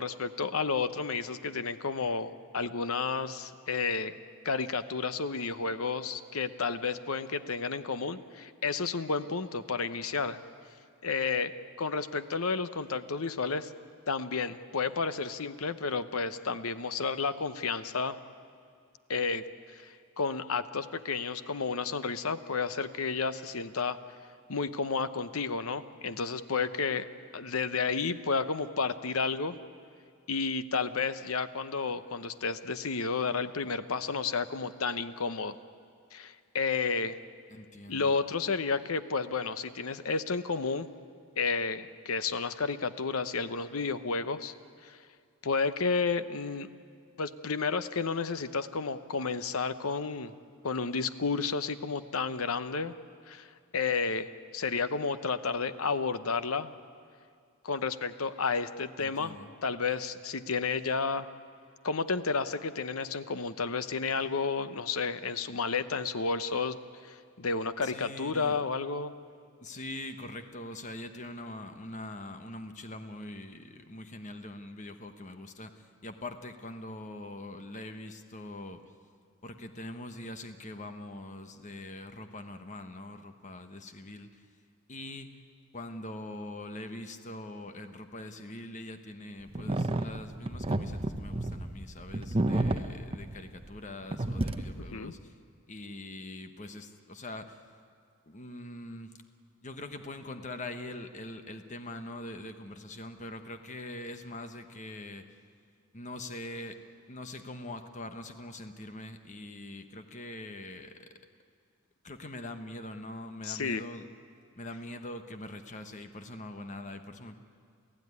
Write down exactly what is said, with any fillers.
respecto a lo otro, me dices que tienen como algunas eh, caricaturas o videojuegos que tal vez pueden que tengan en común. Eso es un buen punto para iniciar. Eh, con respecto a lo de los contactos visuales, también puede parecer simple, pero pues también mostrar la confianza eh, con actos pequeños como una sonrisa puede hacer que ella se sienta muy cómoda contigo, ¿no? Entonces puede que desde ahí pueda como partir algo y tal vez ya cuando, cuando estés decidido a dar el primer paso no sea como tan incómodo. Eh, lo Entiendo. otro sería que, pues bueno, si tienes esto en común, eh, que son las caricaturas y algunos videojuegos, puede que, mm, pues primero es que no necesitas como comenzar con, con un discurso así como tan grande. Eh, sería como tratar de abordarla con respecto a este tema. Entiendo. Tal vez si tiene ella, ¿cómo te enteraste que tienen esto en común? Tal vez tiene algo, no sé, en su maleta, en su bolso de una caricatura o Sí, algo. sí, correcto. O sea, ella tiene una, una, una mochila muy, muy genial de un videojuego que me gusta. Y aparte, cuando la he visto, porque tenemos días en que vamos de ropa normal, ¿no? Ropa de civil. Y cuando la he visto en ropa de civil, ella tiene pues las mismas camisetas que me gustan a mí, ¿sabes? De, de caricaturas o de Ujú. videojuegos. Y pues, es, o sea, mm, yo creo que puedo encontrar ahí el, el, el tema, ¿no? de, de conversación, pero creo que es más de que no sé, no sé cómo actuar, no sé cómo sentirme y creo que creo que me da miedo, ¿no? Me da miedo, Sí, me da miedo que me rechace y por eso no hago nada y por eso me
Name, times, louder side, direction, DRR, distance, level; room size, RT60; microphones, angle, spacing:
voice 1, 0.0-4.2 4.4-10.4 11.0-13.7 14.1-18.2 19.1-19.4 19.8-24.0 24.5-27.1 27.3-29.6 30.3-35.6 36.1-37.2 37.9-40.9 41.4-44.5 44.8-45.0 45.4-46.7 47.2-50.3 50.6-52.9 53.3-53.5 53.7-56.7 57.6-59.4 59.6-61.3 61.8-66.8 67.0-69.1 94.8-95.1 113.4-113.8, left 4 dB, 75° left, 12 dB, 0.9 m, -31 dB
voice 2, 37.5-38.1 59.0-59.5 67.8-68.6 69.6-78.8 79.4-84.4 84.9-85.3 85.7-95.3 95.7-97.7 98.3-99.2 99.6-105.4 105.9-106.8 107.1-111.2 112.0-114.1 114.6-117.4, left 1 dB, 35° left, 8 dB, 1.1 m, -43 dB
sound 1, 89.5-93.9 94.1-94.9, right 1 dB, 25° right, 0.8 m, -31 dB
28.5 x 15.5 x 9.6 m, 2.2 s
head